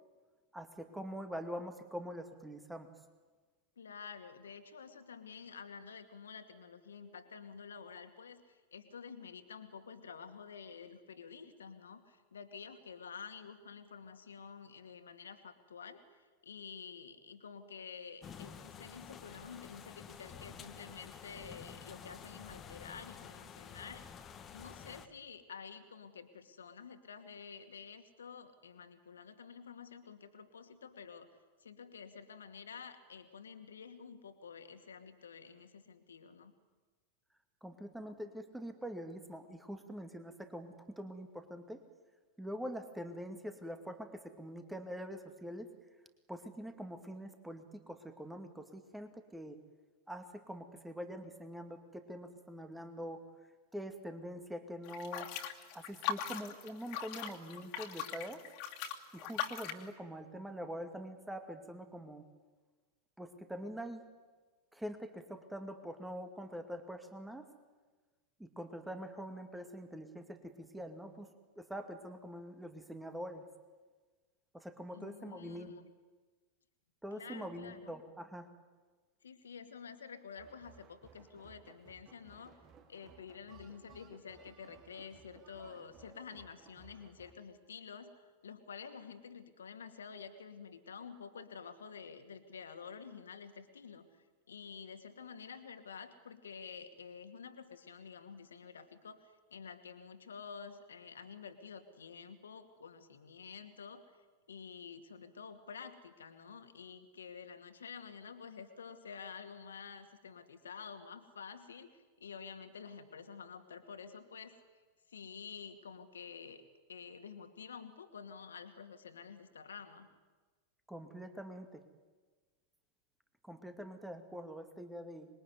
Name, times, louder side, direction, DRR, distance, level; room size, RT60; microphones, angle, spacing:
voice 1, 0.5-2.9 37.6-41.8 42.4-45.7 46.3-49.6 50.1-53.2 53.7-55.3 55.7-58.4 59.1-62.2 63.2-64.0 64.7-67.5 68.4-71.3 71.6-73.4 74.5-75.7 77.0-78.5 120.9-121.8 123.4-125.3, equal, 5° right, 7 dB, 2.3 m, -44 dB
voice 2, 3.8-24.0 24.5-31.3 31.6-36.5 74.9-75.8 77.1-77.9 79.2-82.6 82.9-104.0 104.5-114.6 115.1-116.6 116.9-120.1, left 6 dB, 70° left, 8 dB, 2.4 m, -50 dB
Rain and thunder by a window, 18.2-25.1, left 7 dB, 25° left, 1.7 m, -50 dB
sound 1, 54.8-59.9, left 9 dB, 45° left, 2.7 m, -40 dB
sound 2, 80.4-87.3, right 6 dB, 30° right, 2.5 m, -61 dB
26.5 x 22.0 x 9.7 m, 1.4 s
figure-of-eight pair, 90°, 0 cm